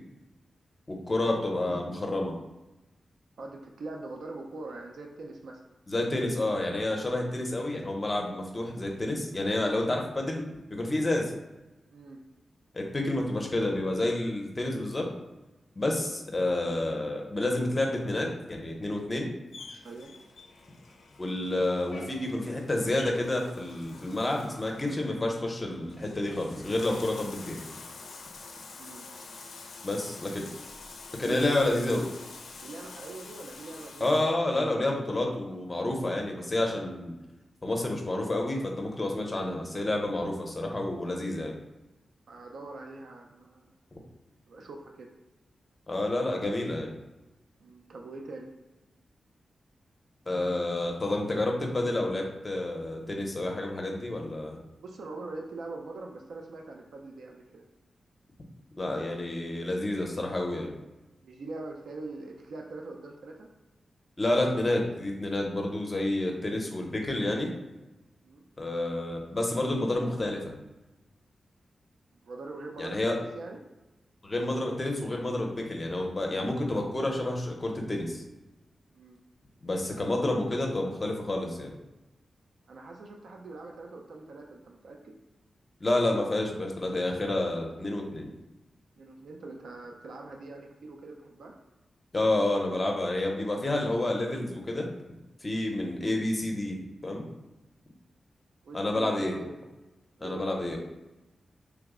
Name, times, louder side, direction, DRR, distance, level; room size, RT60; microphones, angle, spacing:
voice 1, 0.9-2.3 5.9-10.4 10.7-11.3 12.7-15.1 15.8-19.3 21.2-27.6 29.8-30.5 31.1-32.1 34.0-37.1 37.6-41.6 45.9-46.9 50.3-54.6 58.8-60.7 64.2-67.5 68.6-70.5 72.8-73.2 74.2-78.2 79.6-81.7 85.8-88.3 92.1-94.9 95.4-96.8 97.0-97.2 98.7-99.3 100.2-100.8, left 1 dB, 20° left, 0 dB, 0.5 m, -29 dB
voice 2, 3.4-5.6 11.9-12.2 19.8-20.1 28.8-29.1 31.2-31.7 32.6-34.3 42.3-43.7 44.5-45.1 47.6-48.5 54.8-57.6 60.0-60.1 61.2-63.5 68.2-68.5 72.1-73.6 78.9-79.2 82.7-85.1 89.0-91.5 98.6-99.5 100.2-100.4, right 2 dB, 90° right, 1 dB, 0.5 m, -43 dB
Bathtub (filling or washing), 19.5-34.3, left 3 dB, 85° left, 0.4 m, -47 dB
3.4 x 2.0 x 3.5 m, 1.0 s
wide cardioid pair, 165°, 0 cm